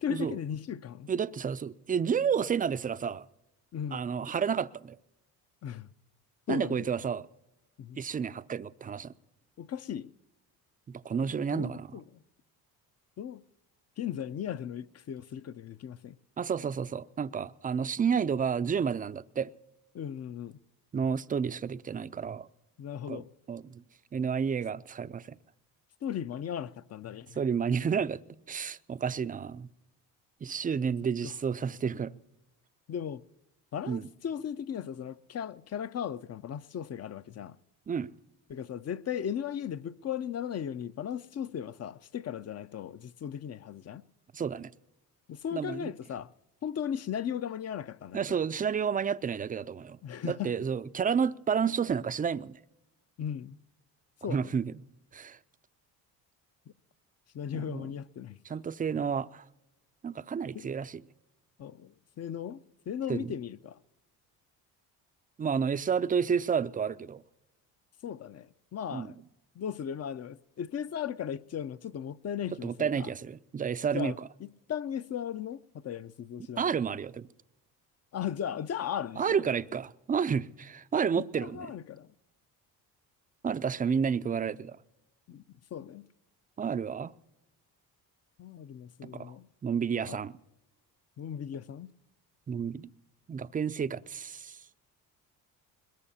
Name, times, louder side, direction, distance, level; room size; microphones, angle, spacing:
voice 1, 0.0-1.1 3.7-4.0 5.6-5.9 6.5-6.9 7.8-8.0 9.6-10.1 11.2-12.0 13.2-13.4 14.0-16.2 19.9-20.6 22.8-23.3 26.0-27.4 31.2-31.3 32.9-33.2 33.7-37.6 38.5-44.0 45.3-46.3 46.6-48.4 50.0-50.6 53.2-53.6 54.2-54.4 57.3-58.4 60.5-60.7 61.6-63.8 68.0-69.2 69.6-73.1 73.9-76.7 78.1-79.4 81.1-82.1 85.3-85.4 85.7-86.1 88.4-89.5 90.1-90.2 91.2-91.9, left 9 dB, 35° left, 0.6 m, -37 dB
voice 2, 1.1-3.3 3.9-5.0 6.5-7.3 8.0-9.1 10.9-11.9 16.4-19.5 20.9-22.5 23.1-23.8 24.1-25.4 27.4-28.2 28.5-29.7 30.4-32.2 33.9-34.0 37.9-38.1 44.3-44.7 45.5-45.9 48.1-50.0 50.2-52.6 54.3-54.7 55.1-55.4 57.5-57.9 58.5-59.4 60.0-61.0 63.1-63.3 65.4-67.2 68.9-69.1 72.6-74.1 76.4-77.3 79.2-81.7 83.4-84.8 86.6-87.1 89.0-89.3 89.6-90.3 92.5-92.9 93.3-94.6, right 6 dB, 20° right, 0.4 m, -31 dB
22.0 x 21.5 x 2.8 m
hypercardioid pair, 65°, 45 cm